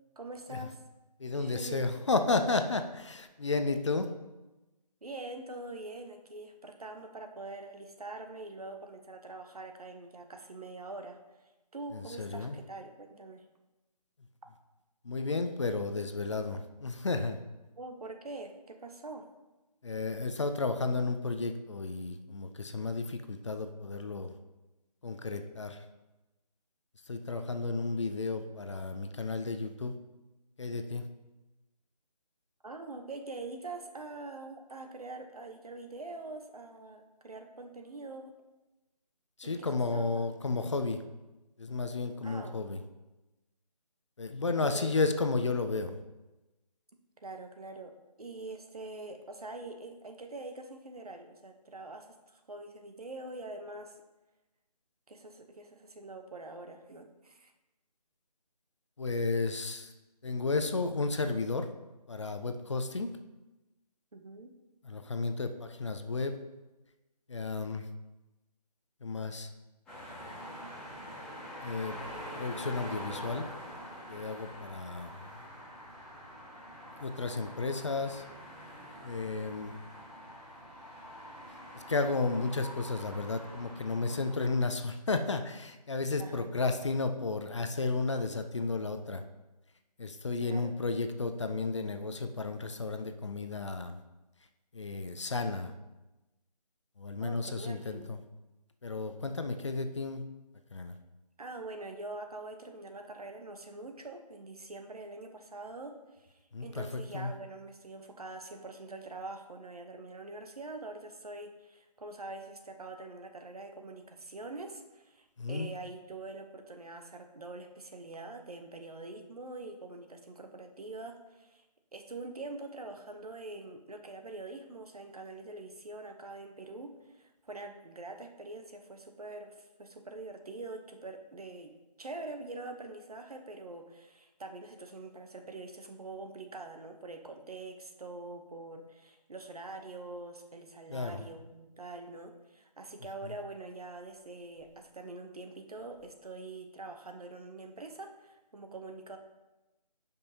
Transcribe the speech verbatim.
¿Cómo estás? Pido un deseo. Bien, ¿y tú? Bien, todo bien. Aquí despertando para poder alistarme y luego comenzar a trabajar acá en ya casi media hora. ¿Tú ¿En cómo estás? serio? ¿Qué tal? Cuéntame. Muy bien, pero desvelado. Oh, ¿por qué? ¿Qué pasó? Eh, he estado trabajando en un proyecto y como que se me ha dificultado poderlo concretar. Estoy trabajando en un video para mi canal de YouTube. ¿Qué hay de ti? Ah, ok. ¿Te dedicas a, a crear, a editar videos, a crear contenido? ¿De Sí, qué se trata? como, como hobby. Es más bien como un Ah, hobby. Eh, bueno, ok. así yo es como yo lo veo. Claro, claro. Y este, o sea, ¿y en, en qué te dedicas en general? O sea, trabajas tus hobbies de video y además, ¿qué estás, qué estás haciendo por ahora, no? Pues tengo eso, un servidor para web hosting, Ujú. alojamiento de páginas web. em, ¿Qué más? Eh, producción audiovisual que hago para otras empresas. Eh, es que hago muchas cosas, la verdad, como que no me centro en una sola. Y a veces Claro, procrastino por hacer una desatiendo la otra. Estoy en un claro. proyecto también de negocio para un restaurante de comida eh, sana, o al Oh, menos eso genial. intento. Pero cuéntame qué hay de ti, Macarena. Ah, bueno, yo acabo de terminar la carrera no hace mucho, en diciembre del año pasado. Mm, Entonces perfecto. ya, bueno, me estoy enfocada cien por ciento al trabajo, ¿no? Ya terminé la universidad, ahorita estoy, como sabes, este, acabo de terminar la carrera de comunicaciones. Eh, Mm, Ahí tuve la oportunidad de hacer doble especialidad de en periodismo y comunicación corporativa. Estuve un tiempo trabajando en lo que era periodismo, o sea, en canal de televisión acá en Perú. Fue una grata experiencia, fue súper fue súper divertido, súper de chévere, lleno de aprendizaje, pero también la situación para ser periodista es un poco complicada, ¿no? Por el contexto, por los horarios, el claro. salario, tal, ¿no? Así que ahora, bueno, ya desde hace también un tiempito estoy trabajando en una empresa como comunica-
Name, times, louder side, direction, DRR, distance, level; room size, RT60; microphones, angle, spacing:
voice 1, 0.2-0.8 1.3-1.8 5.0-11.2 11.7-13.4 17.8-19.3 32.6-38.3 39.4-40.3 42.2-42.6 44.6-44.9 47.2-47.9 48.2-53.9 55.1-57.5 64.1-64.5 86.2-86.6 90.4-91.0 97.2-98.1 101.4-121.6 121.9-131.7 132.0-149.2, right 2 dB, 65° right, 5 dB, 0.9 m, -44 dB
voice 2, 1.2-4.1 11.9-12.6 15.0-17.4 19.8-24.3 25.0-25.8 27.1-30.0 30.6-31.0 39.4-41.0 41.6-42.8 44.2-46.0 59.0-59.9 60.2-61.7 62.1-63.1 64.8-66.4 67.3-67.9 69.0-69.5 71.6-72.0 72.4-73.6 74.1-75.4 76.9-78.2 79.0-79.7 81.9-89.2 90.0-94.0 94.7-95.7 97.0-98.2 98.8-100.2 100.7-100.9 106.5-107.3 115.4-115.7 140.9-141.3 143.2-143.3, left 3 dB, 45° left, 8 dB, 0.5 m, -33 dB
sound 1, 69.9-84.6, equal, 5° left, 1.1 m, -45 dB
10.0 x 5.3 x 2.8 m, 1.1 s
figure-of-eight pair, 155°, 21 cm